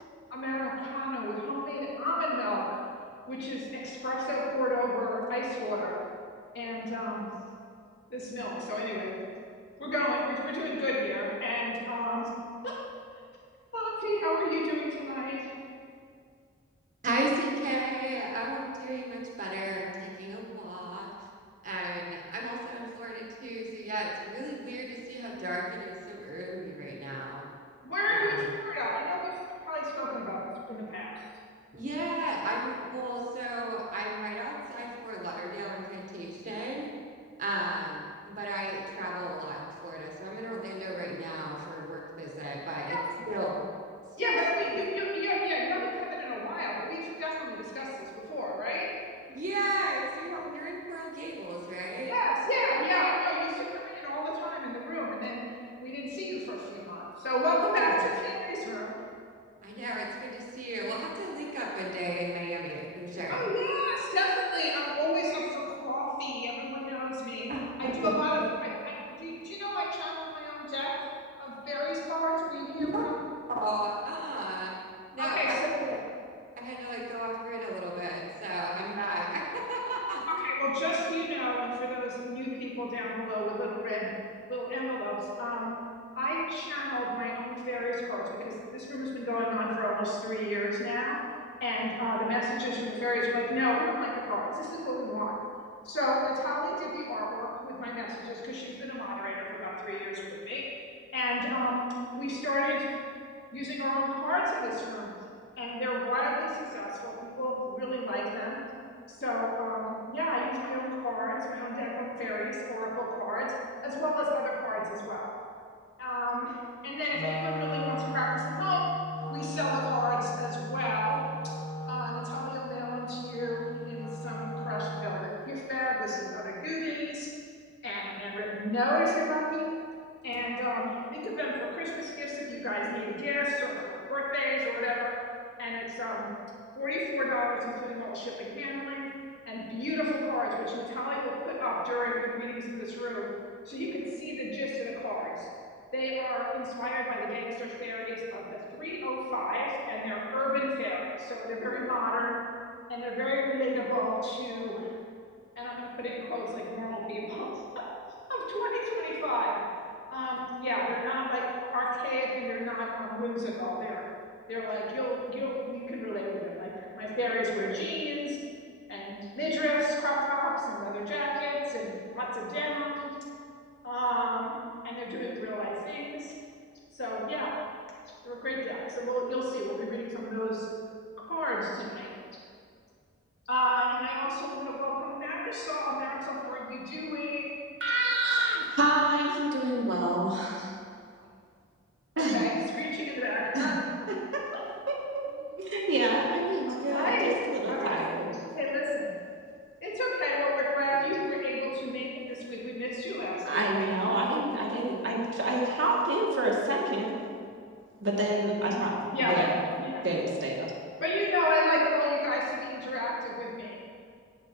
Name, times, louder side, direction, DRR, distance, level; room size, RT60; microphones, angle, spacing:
voice 1, 0.3-2.8 3.3-5.9 6.5-7.3 8.1-9.1 9.8-12.3 12.6-12.8 13.7-15.6 27.8-29.3 29.6-30.4 30.7-31.2 42.9-43.0 44.2-48.9 52.0-59.0 63.3-67.5 67.8-70.9 71.4-73.3 75.2-75.8 80.3-84.1 84.5-85.8 86.2-91.2 91.6-95.3 95.8-100.8 101.1-103.0 103.5-105.1 105.6-108.6 109.2-113.5 113.8-115.3 116.0-118.9 119.3-121.2 121.9-127.3 127.8-129.7 130.2-135.1 135.6-136.3 136.8-139.1 139.5-143.3 143.6-145.5 145.9-152.4 152.9-154.9 155.6-157.8 158.3-159.6 160.1-161.4 161.7-164.0 164.5-168.4 168.9-173.1 173.8-174.6 174.8-176.3 176.9-177.6 178.2-180.7 181.2-182.1 183.5-187.5 191.2-191.3 192.2-193.7 194.5-194.6 196.6-197.4 197.7-198.1 198.5-199.1 199.8-204.1 209.1-209.5 209.8-210.0 211.0-213.7, left 1 dB, 65° left, -5 dB, 2.8 m, -31 dB
voice 2, 17.0-21.3 21.6-27.5 28.1-28.5 31.7-36.9 37.4-43.0 43.3-43.5 44.2-44.4 49.3-52.1 57.8-58.0 59.6-63.4 67.5-68.1 72.8-73.1 73.5-74.8 75.1-76.0 76.6-80.5, right 1 dB, 45° right, -1 dB, 1.9 m, -34 dB
Wind instrument woodwind instrument, 117.1-125.3, left 1 dB, 15° left, 0.6 m, -38 dB
voice 3, 187.8-190.7 192.2-192.4 193.5-193.7 194.1-194.4 194.9-198.3 203.5-207.2 208.0-209.6 210.0-210.7, right 1 dB, 90° right, -2 dB, 2.0 m, -28 dB
9.8 x 8.5 x 4.7 m, 2.2 s
head